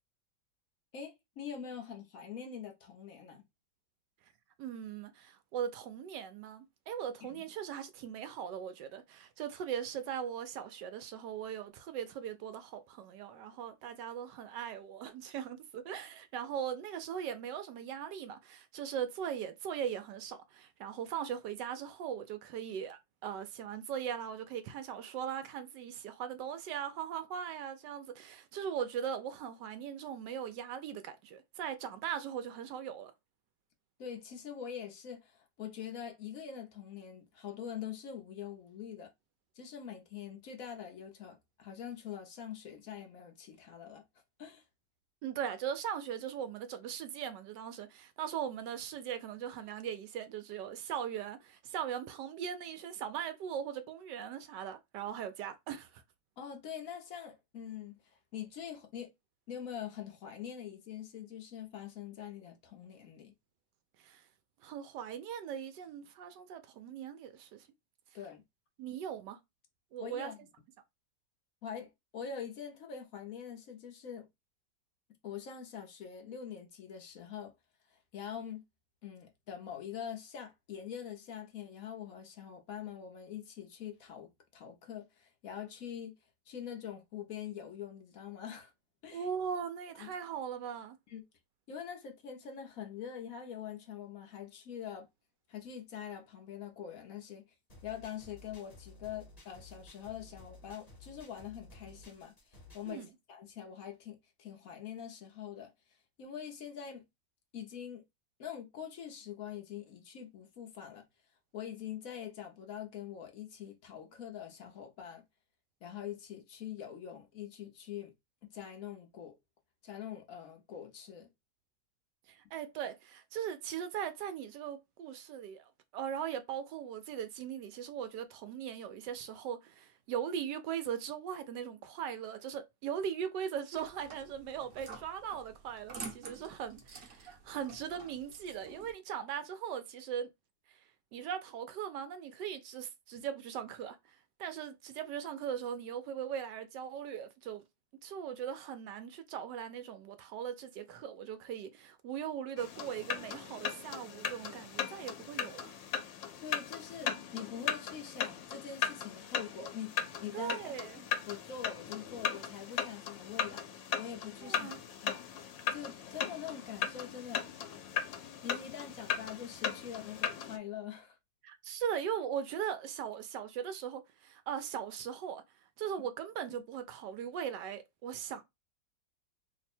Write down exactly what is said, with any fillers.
诶，你有没有很怀念你的童年呢？嗯，我的童年吗？哎，我的童年确实还是挺美好的，我觉得，就特别是在我小学的时候，我有特别特别多的好朋友，然后大家都很爱我这样子，然后那个时候也没有什么压力嘛，就是作业作业也很少，然后放学回家之后，我就可以呃写完作业啦，我就可以看小说啦，看自己喜欢的东西啊，画画画呀，这样子，就是我觉得我很怀念这种没有压力的感觉，在长大之后就很少有了。对，其实我也是，我觉得一个人的童年，好多人都是无忧无虑的，就是每天最大的忧愁，好像除了上学，再也没有其他的了。嗯，对啊，就是上学就是我们的整个世界嘛，就当时当时我们的世界可能就很两点一线，就只有校园、校园旁边那一圈小卖部或者公园啥的，然后还有家。哦，对，那像嗯，你最你你有没有很怀念的一件事，就是发生在你的童年里？很怀念的一件发生在童年里的事情，对，你有吗？我我要我有，先想一想。我还我有一件特别怀念的事，就是我上小学六年级的时候，然后嗯的某一个夏炎热的夏天，然后我和小伙伴们我们一起去逃逃课，然后去去那种湖边游泳，你知道吗？哇，那也太好了吧！嗯，因为那时天真的很热，然后游完全我们还去了，还去摘了旁边的果园那些，然后当时跟我几个呃小时候的小伙伴，就是玩的很开心嘛。我每次嗯。想起来，我还挺挺怀念那时候的，因为现在已经那种过去的时光已经一去不复返了，我已经再也找不到跟我一起逃课的小伙伴，然后一起去游泳，一起去摘那种果。摘那种呃果吃。哎，对，就是其实在，在你这个故事里，呃，然后也包括我自己的经历里，其实我觉得童年有一些时候有理于规则之外的那种快乐，就是有理于规则之外，但是没有被抓到的快乐，其实是很很值得铭记的。因为你长大之后，其实你说要逃课吗？那你可以直直接不去上课，但是直接不去上课的时候，你又会为未来而焦虑，就就我觉得很难去找回来那种我逃了这节课，我就可以无忧无虑的过一个美好的下午这种感觉，再也不会有了。对，就是你不会去想这件事情的后果，你你当下对，我做了我就做了，我才不想什么未来，我也不去想其他，就真的那种感受，真的，你一旦长大就失去了那种快乐。是的，因为我觉得小小学的时候，呃，小时候啊，就是我根本就不会考虑未来，我想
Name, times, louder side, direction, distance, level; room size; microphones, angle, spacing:
voice 1, 0.9-3.4 7.3-7.4 34.0-39.1 39.6-44.0 44.4-44.6 56.4-59.1 59.5-63.3 68.1-68.4 70.0-70.4 71.6-74.3 75.2-77.5 77.9-78.6 79.0-86.1 86.5-88.7 89.0-89.3 90.0-90.1 91.1-91.2 91.7-95.1 95.5-97.4 97.8-102.3 102.7-105.7 106.2-107.0 107.5-108.0 108.4-111.0 111.5-115.2 115.8-118.1 118.4-119.3 119.8-121.3 156.4-159.9 160.2-165.2 165.7-167.5 168.4-171.2, left 8 dB, 60° left, 1.0 m, -44 dB
voice 2, 4.6-33.1 45.2-56.0 64.0-64.2 64.6-67.7 68.8-69.4 69.9-70.3 89.1-91.0 102.9-103.1 122.3-140.3 141.1-147.6 148.0-155.8 160.3-161.0 164.4-164.8 171.4-175.4 175.8-178.4, right 9 dB, 75° right, 1.2 m, -39 dB
sound 1, 97.7-103.0, left 2 dB, 25° left, 1.0 m, -55 dB
unlocking keyed padlock, 133.7-138.9, right 4 dB, 55° right, 1.0 m, -49 dB
sound 2, 152.6-170.6, left 8 dB, 90° left, 1.4 m, -38 dB
3.2 x 2.1 x 4.1 m
omnidirectional pair, 2.0 m